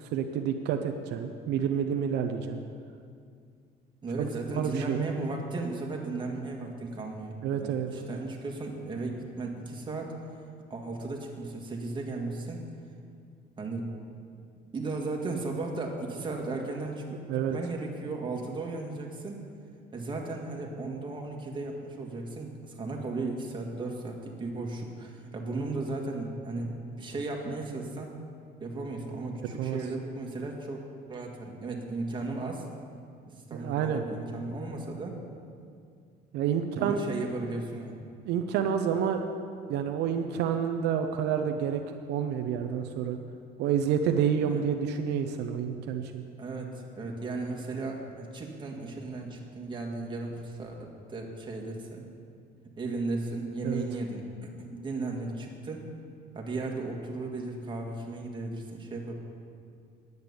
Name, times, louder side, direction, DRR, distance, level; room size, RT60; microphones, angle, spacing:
voice 1, 0.0-2.6 4.6-5.0 7.4-7.9 17.3-17.6 29.6-29.8 33.5-34.0 36.3-37.0 38.2-39.2 39.7-41.8 42.1-43.2 43.6-46.2 53.6-53.8, right 8 dB, 80° right, 5 dB, 0.7 m, -29 dB
voice 2, 4.0-10.1 10.7-12.6 13.6-13.9 14.7-17.2 17.5-19.4 19.9-26.7 27.0-28.2 28.6-30.8 31.1-32.7 33.3-35.1 36.8-38.0 44.5-44.6 46.4-52.1 52.8-55.9 56.3-59.2, right 3 dB, 30° right, 0 dB, 1.9 m, -35 dB
10.5 x 8.1 x 7.0 m, 2.3 s
cardioid pair, 110°, 17 cm